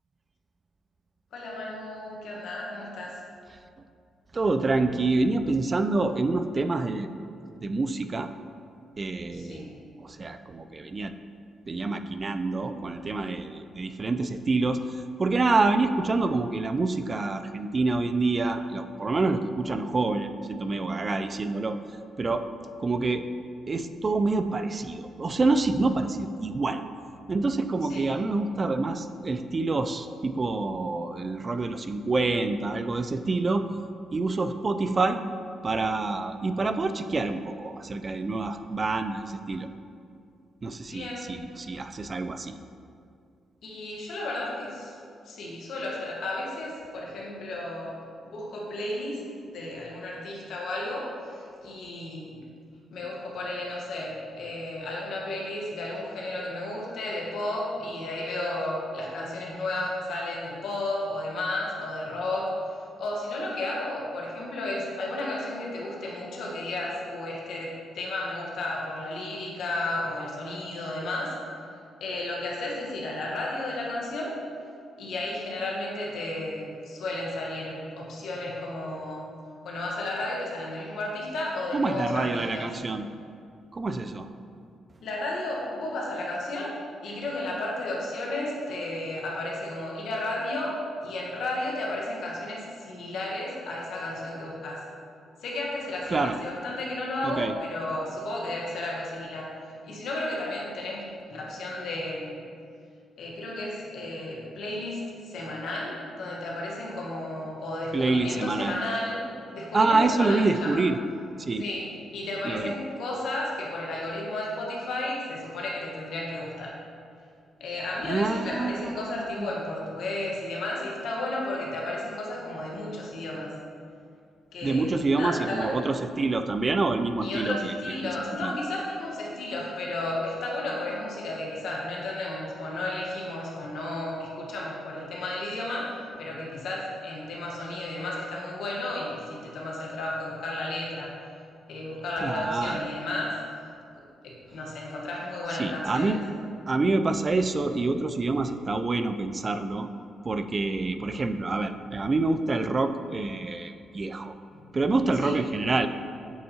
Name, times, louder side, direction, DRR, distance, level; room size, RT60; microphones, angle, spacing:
voice 1, 1.3-3.2 9.3-9.8 27.9-28.1 40.9-41.3 43.6-44.9 45.2-48.0 48.2-52.4 52.9-71.4 72.0-74.3 75.0-79.3 79.6-82.7 85.0-94.8 95.4-99.5 99.8-102.4 103.2-109.2 109.5-110.8 111.6-116.8 117.6-123.5 124.5-125.8 127.2-141.1 141.7-143.4 144.2-146.2 154.5-154.6 155.2-155.4, left 1 dB, 75° left, -3 dB, 1.2 m, -33 dB
voice 2, 4.3-7.2 7.6-8.3 9.0-9.7 10.0-11.1 11.7-21.8 22.2-22.4 22.8-23.3 23.7-26.8 27.3-33.7 34.1-35.2 35.6-39.7 40.6-42.6 81.7-83.1 83.7-84.3 96.1-96.4 97.2-97.5 107.9-108.8 109.7-111.0 111.4-111.6 112.4-112.7 118.0-119.5 124.6-128.0 128.4-128.6 142.2-142.8 145.6-146.2 146.7-149.9 150.2-154.3 154.7-155.9, right 3 dB, 35° right, 9 dB, 0.3 m, -27 dB
8.5 x 4.1 x 2.8 m, 2.4 s
cardioid pair, 75°, 0 cm